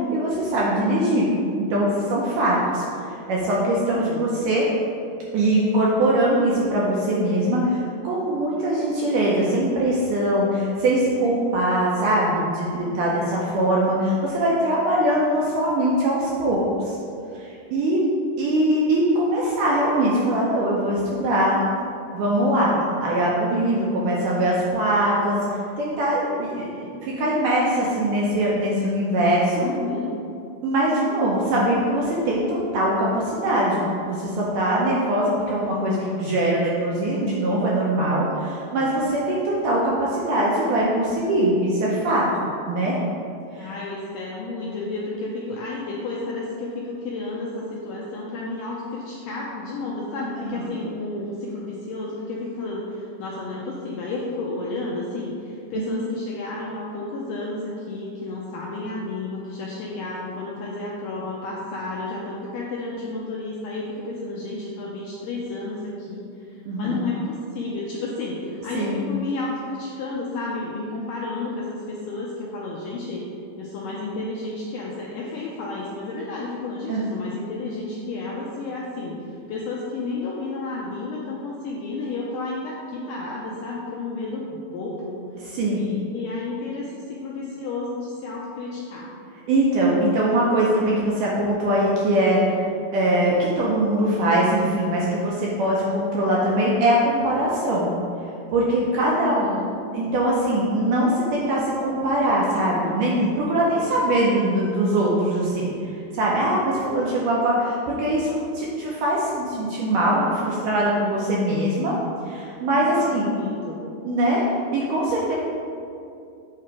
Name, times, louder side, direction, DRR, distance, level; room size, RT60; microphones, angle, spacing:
voice 1, 0.1-1.3 1.7-4.7 5.3-17.0 17.3-18.0 18.4-21.6 22.1-22.7 23.0-29.7 30.6-42.2 42.7-42.9 43.5-43.7 50.4-50.6 55.8-56.1 66.7-67.0 68.7-69.0 76.9-77.0 85.5-85.8 89.5-92.6 92.9-97.9 98.5-99.4 99.9-105.7 106.1-112.0 112.2-113.3 114.0-114.4 114.7-115.4, right 1 dB, 80° right, -5 dB, 1.9 m, -22 dB
voice 2, 3.9-4.3 29.6-30.2 43.6-73.3 73.6-79.2 79.5-85.5 85.7-89.1 99.2-99.8 112.8-113.8, left 3 dB, 90° left, -4 dB, 1.9 m, -31 dB
8.3 x 2.9 x 4.6 m, 2.5 s
omnidirectional pair, 4.4 m